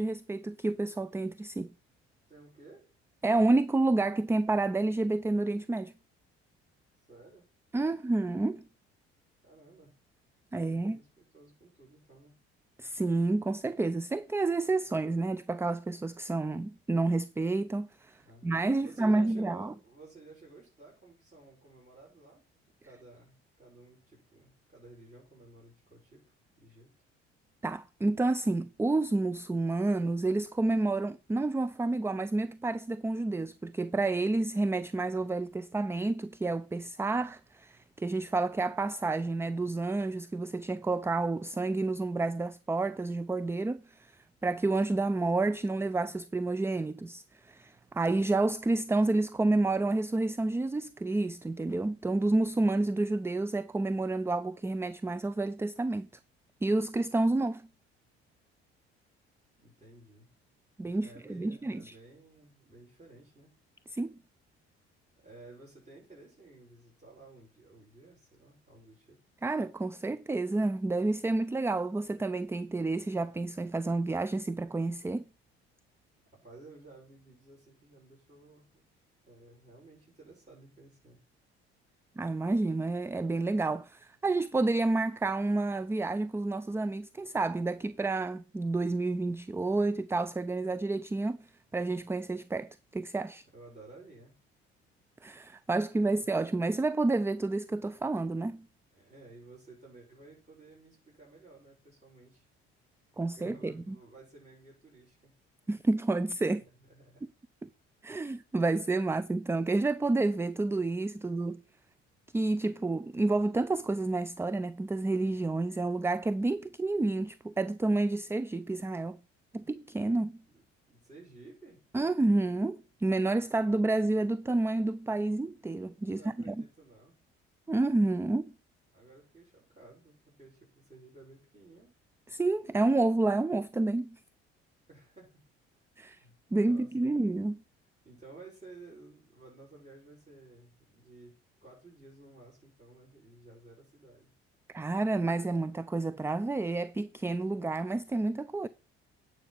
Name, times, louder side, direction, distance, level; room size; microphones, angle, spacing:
voice 1, 0.0-1.7 3.2-5.9 7.7-8.6 10.5-11.0 12.8-19.7 27.6-56.1 56.6-57.6 60.8-62.0 63.9-64.2 69.4-75.2 82.2-93.4 95.2-98.6 103.2-104.0 105.7-106.6 107.6-107.7 108.0-111.6 112.3-119.2 119.5-120.4 121.9-126.6 127.7-128.5 132.3-134.2 136.0-136.2 136.5-137.6 144.7-148.7, right 2 dB, 10° right, 0.4 m, -29 dB
voice 2, 2.3-2.9 7.1-7.5 9.4-9.9 10.5-12.4 18.2-18.5 18.8-26.2 26.6-26.9 59.6-60.3 60.9-63.5 65.2-69.2 76.4-78.8 79.2-81.2 93.5-94.4 96.1-96.3 98.9-102.5 103.3-105.3 106.6-107.2 120.5-121.8 126.0-127.1 128.9-131.9 134.9-135.4 136.1-136.3 136.6-137.1 138.0-141.4 141.6-144.3, right 3 dB, 25° right, 7.1 m, -54 dB
9.8 x 5.4 x 6.1 m
hypercardioid pair, 55°, 32 cm